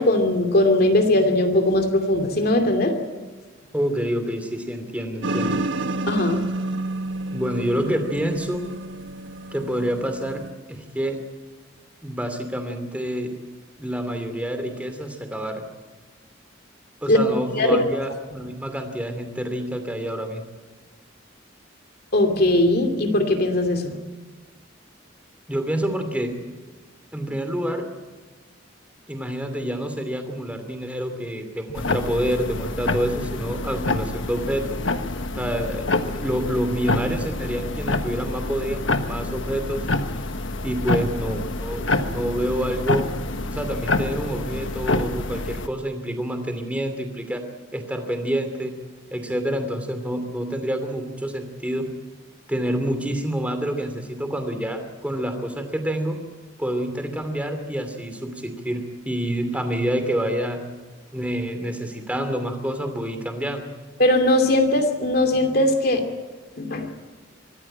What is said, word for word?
con, con una investigación ya un poco más profunda. ¿Sí me voy a entender? Ok, ok, sí, sí, entiendo, entiendo. Ajá. Bueno, yo lo que pienso que podría pasar es que básicamente la mayoría de riquezas se acabara. O sea, no, no habría la misma cantidad de gente rica que hay ahora mismo. Ok, ¿y por qué piensas eso? Yo pienso porque, en primer lugar, imagínate, ya no sería acumular dinero que te muestra poder, te muestra todo eso, sino acumulación de objetos. O sea, los, los millonarios serían quienes tuvieran más poder, más objetos, y pues no, no, no veo algo. O sea, también tener un objeto o cualquier cosa implica un mantenimiento, implica estar pendiente, etcétera. Entonces no, no tendría como mucho sentido tener muchísimo más de lo que necesito cuando ya con las cosas que tengo puedo intercambiar y así subsistir. Y a medida de que vaya eh, necesitando más cosas voy cambiando. Pero no sientes, no sientes que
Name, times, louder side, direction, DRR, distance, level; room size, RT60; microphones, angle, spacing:
voice 1, 0.0-2.9 6.1-6.4 17.1-17.8 22.1-23.9 64.0-66.0 66.6-66.9, left 1 dB, 50° left, 5 dB, 2.6 m, -19 dB
voice 2, 3.7-5.6 7.3-8.6 9.5-10.4 10.7-11.2 12.0-13.3 13.8-15.6 17.0-20.4 25.5-26.4 27.1-27.9 29.1-34.7 35.4-35.8 36.1-39.8 40.6-43.1 43.5-47.4 47.7-48.7 49.1-51.9 52.5-56.2 56.6-60.6 61.1-63.7, equal, 5° right, 6 dB, 2.7 m, -27 dB
sound 1, 5.2-10.5, right 2 dB, 65° right, 1.5 m, -30 dB
sound 2, 31.8-45.7, left 2 dB, 75° left, 1.3 m, -27 dB
24.5 x 14.5 x 8.8 m, 1.4 s
head